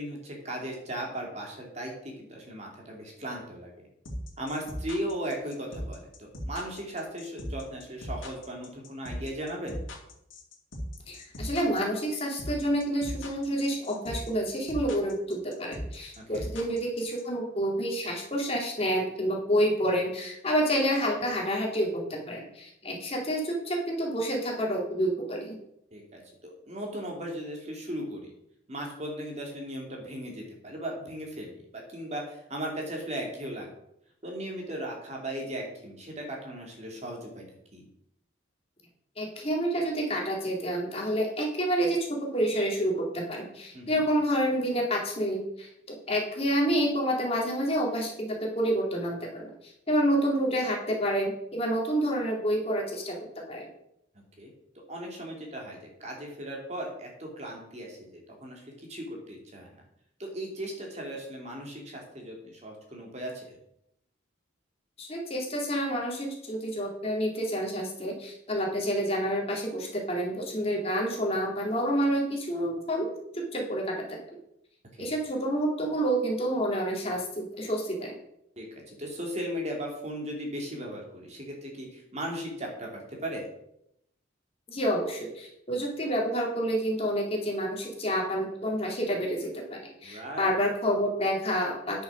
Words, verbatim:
দিন হচ্ছে কাজের চাপ আর বাসার দায়িত্বে কিন্তু আসলে মাথাটা বেশ ক্লান্ত লাগে। আমার স্ত্রীও একই কথা বলে। তো মানসিক স্বাস্থ্যের স যত্নে আসলে সহজ বা নতুন কোনো আইডিয়া জানাবেন? আসলে মানসিক স্বাস্থ্যের জন্য কিন্তু ছোট, ছোট যে অভ্যাসগুলো আছে সেগুলো গড়ে তুলতে পারেন। ওকে। প্রতিদিন যদি কিছুক্ষণ গভীর শ্বাস-প্রশ্বাস নেন কিংবা বই পড়েন, আবার চাইলে হালকা হাঁটাহাঁটিও করতে পারেন। একসাথে চুপচাপ কিন্তু বসে থাকাটাও খুবই উপকারী। ঠিক আছে। তো নতুন অভ্যাস যদি আসলে শুরু করি, মাঝপথে কিন্তু আসলে নিয়মটা ভেঙে যেতে পারে বা ভেঙে ফেলনি বা কিংবা আমার কাছে আসলে একঘেয়েও লাগে। তো নিয়মিত রাখা বা এই যে একঘেয়েমি সেটা কাটানোর আসলে সহজ উপায়টা কি? একঘেয়েমিটা যদি কাটাতে চান তাহলে একেবারে যে ছোট পরিসরে শুরু করতে পারেন। হুম, হুম। যেরকম ধরেন দিনে পাঁচ মিনিট। তো একঘেয়েমি কমাতে মাঝে, মাঝে অভ্যাসে কিন্তু আপনি পরিবর্তন আনতে পারবেন। যেমন নতুন রুটে হাঁটতে পারেন কিংবা নতুন ধরনের বই পড়ার চেষ্টা করতে পারেন। ওকে। তো অনেক সময় যেটা হয় যে কাজে ফেরার পর এত ক্লান্তি আসে যে তখন আসলে কিছুই করতে ইচ্ছা হয় না। তো এই চেষ্টা ছাড়া আসলে মানসিক স্বাস্থ্যের যত্নে সহজ কোনো উপায় আছে? আসলে চেষ্টা ছাড়া মানুষের যদি যত্ন নিতে চান স্বাস্থ্যের, তাহলে আপনি চাইলে জানালার পাশে বসতে পারেন। পছন্দের গান শোনা বা নরম আলোয় কিছু সময় চুপচাপ করে কাটাতে পারেন। ওকে। এসব ছোট মুহূর্তগুলো কিন্তু মনে অনেক শাস্তি স্বস্তি দেয়। ঠিক আছে। তো সোশ্যাল মিডিয়া বা ফোন যদি বেশি ব্যবহার করি সেক্ষেত্রে কি মানসিক চাপটা বাড়তে পারে? জি, অবশ্যই। প্রযুক্তি ব্যবহার করলে কিন্তু অনেকের যে মানসিক চাপ আর উৎকণ্ঠা সেটা বেড়ে যেতে পারে। রাইট। বারবার খবর দেখা বা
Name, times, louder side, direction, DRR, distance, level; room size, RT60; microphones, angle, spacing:
voice 1, 0.0-3.9 4.4-9.8 16.2-16.5 25.9-28.3 28.7-31.6 31.9-33.7 34.2-37.4 37.7-37.8 43.7-44.1 54.4-54.5 54.9-58.6 58.9-59.7 60.2-63.6 75.0-75.1 78.6-82.9 83.2-83.5 90.0-90.5, right 1 dB, 35° right, -1 dB, 2.8 m, -37 dB
sound 1, 4.0-17.2, equal, 85° left, 2.6 m, -38 dB
voice 2, 11.1-25.6 39.2-42.9 43.3-53.2 53.5-53.7 65.0-74.0 75.0-78.2 84.7-92.0, equal, 30° left, -1 dB, 2.4 m, -28 dB
10.5 x 6.4 x 6.3 m, 0.78 s
head